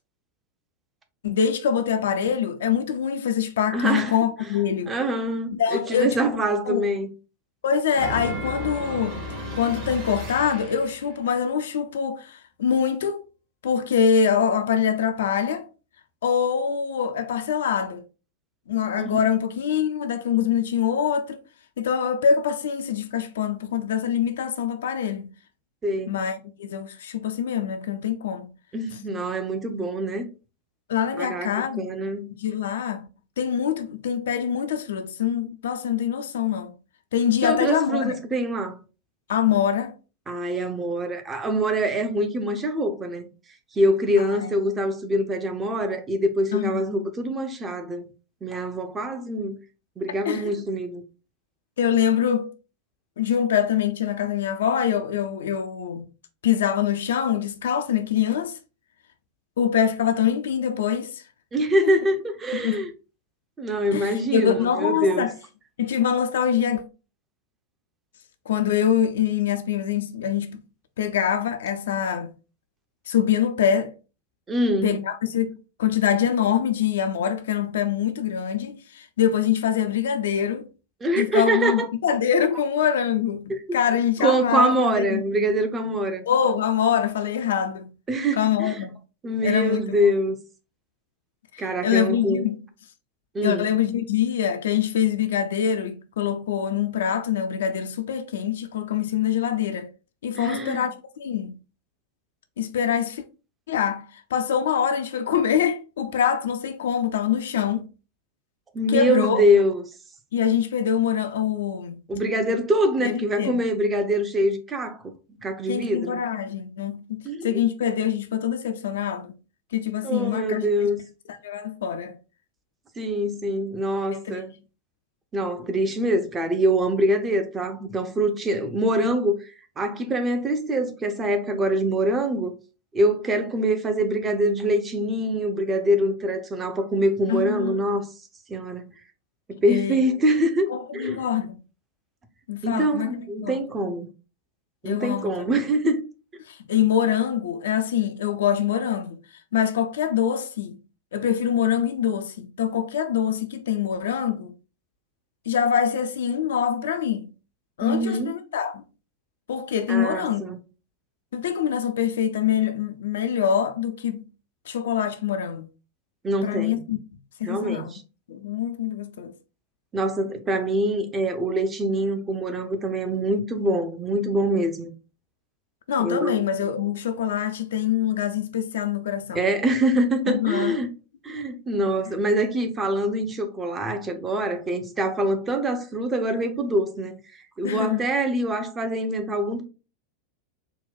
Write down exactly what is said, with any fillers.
Desde que eu botei aparelho, é muito ruim fazer sparking com o aparelho. Aham. Eu Então, tive eu, essa tipo, fase também. pois é, aí quando, quando tá importado, eu chupo, mas eu não chupo muito, porque o aparelho atrapalha, ou é parcelado. Agora é um pouquinho, daqui uns minutinhos outro. Então eu perco a paciência de ficar chupando por conta dessa limitação do aparelho. Sei. Mas eu chupo assim mesmo, né? Porque não tem como. Não, é muito bom, né? Lá na minha Caraca, casa, cana. de lá, tem muito, tem pé de muitas frutas. Você não- nossa, você não tem noção, não. Tem Que dia até de outras frutas amora. que tem lá? Amora. Ai, amora. A amora é ruim que mancha a roupa, né? Que eu, criança, eu gostava de subir no pé de amora e depois ficava as roupas tudo manchada. Minha avó quase brigava muito comigo. Eu lembro de um pé também que tinha na casa da minha avó, aí eu, eu, eu pisava no chão, descalça, né, criança. O pé ficava tão limpinho depois. Não, Eu, imagino, meu Deus. nossa, eu tive uma nostalgia quando eu e minhas primas, a gente, a gente pegava essa, subia no pé, Hum, pegava essa quantidade enorme de amora, porque era um pé muito grande. Depois a gente fazia brigadeiro e ficava comendo brigadeiro com morango. Cara, a gente com, com a amava. amora, brigadeiro com a amora. Ô, amora, falei errado. Com amora, não. Era Meu muito bom. Deus. Eu Caraca, é lembro muito. de, eu Hum, lembro de um dia que a gente fez brigadeiro e colocou num prato, né, o brigadeiro super quente, e colocamos em cima da geladeira. E fomos esperar, tipo assim, esperar esfriar. Passou uma hora, a gente foi comer o prato, não sei como, tava no chão, meu quebrou Deus. e a gente perdeu o morango. O... O brigadeiro todo, né? Porque vai comer brigadeiro cheio de caco, caco de Quem que tem vidro. coragem? Não. Sei que a gente perdeu, a gente ficou tão decepcionado. Que, tipo assim, Oh, uma meu caixa Deus. está jogada fora. Sim, sim. Fiquei Nossa. triste. Não, triste mesmo, cara. E eu amo brigadeiro, tá? Então, frutinha, morango, aqui pra mim é tristeza, porque essa época agora de morango, eu quero comer, fazer brigadeiro de leite ninho, brigadeiro tradicional pra comer com morango. Ah, Nossa senhora, é e perfeito. como que ele engorda? Me fala, como é Então, que ele não tem engorda? como, não Eu tem amo como. também. E morango, é assim, eu gosto de morango. Mas qualquer doce, eu prefiro morango e doce. Então, qualquer doce que tem morango, já vai ser assim, um nove pra mim. Antes de eu Uhum. experimentar. Porque tem Ah, morango. sim. Não tem combinação perfeita mel- melhor do que chocolate com morango. Não Pra mim, tem, assim, sensacional. realmente. Muito, muito gostoso. Nossa, pra mim, é, o leite ninho com morango também é muito bom, muito bom mesmo. Não, Eu também, amo. mas eu- o chocolate tem um lugarzinho especial no meu coração. É. Aham. Nossa, mas aqui falando em chocolate agora, que a gente estava falando tanto das frutas, agora vem pro doce, né? Eu vou até ali, eu acho, fazer inventar algum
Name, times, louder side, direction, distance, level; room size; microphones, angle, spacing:
voice 1, 1.2-4.9 5.5-6.2 6.7-6.8 7.6-9.2 9.5-13.2 13.6-15.7 16.2-18.0 18.7-21.4 21.8-25.3 26.1-28.5 30.9-31.9 32.3-33.1 33.4-36.7 37.1-38.2 39.3-40.0 44.2-44.5 46.5-46.8 50.3-50.5 51.8-52.5 53.2-56.0 56.4-58.6 59.6-61.2 61.8-61.9 62.5-62.8 63.9-65.3 65.8-66.8 68.5-70.6 71.0-72.3 73.1-73.9 74.8-80.7 81.2-85.2 86.3-87.9 88.4-89.0 89.4-90.0 91.5-92.6 93.4-99.9 100.2-101.6 102.6-103.2 103.7-107.8 108.9-109.4 110.3-112.0 113.0-113.7 115.7-119.4 119.7-120.9 121.3-122.2 124.1-124.4 137.3-137.8 139.7-140.0 140.7-141.6 142.5-143.1 143.4-143.6 144.8-145.4 146.5-149.2 149.5-150.8 151.1-154.5 155.5-157.3 157.8-158.8 159.5-160.4 161.3-164.2 164.7-165.7 166.4-167.0 167.4-167.9 168.3-169.3 175.9-179.4 180.3-180.8 182.1-182.2 187.6-188.1, left 8 dB, 60° left, 0.4 m, -24 dB
voice 2, 3.7-4.1 4.9-7.1 19.0-19.1 25.8-26.2 28.7-30.3 31.2-32.3 37.4-38.8 40.3-43.3 43.7-48.1 48.4-49.6 50.0-51.0 61.5-62.9 63.6-65.2 74.5-75.0 81.0-81.9 83.5-83.6 84.2-86.3 88.1-88.8 89.2-90.4 91.6-92.4 93.3-93.7 100.3-100.9 108.7-109.8 112.1-115.1 115.4-116.2 117.2-117.6 120.0-121.0 123.0-124.5 125.3-132.6 132.9-138.1 138.5-138.9 139.5-141.2 142.6-144.1 144.8-146.0 157.8-158.3 159.9-160.6 166.2-166.8 167.4-168.0 169.9-174.9 176.0-176.4 179.3-180.9 181.2-189.6, right 1 dB, 20° right, 0.7 m, -24 dB
sound 1, 7.9-11.1, equal, 45° right, 1.7 m, -33 dB
4.1 x 2.2 x 3.8 m
figure-of-eight pair, 90°, 0 cm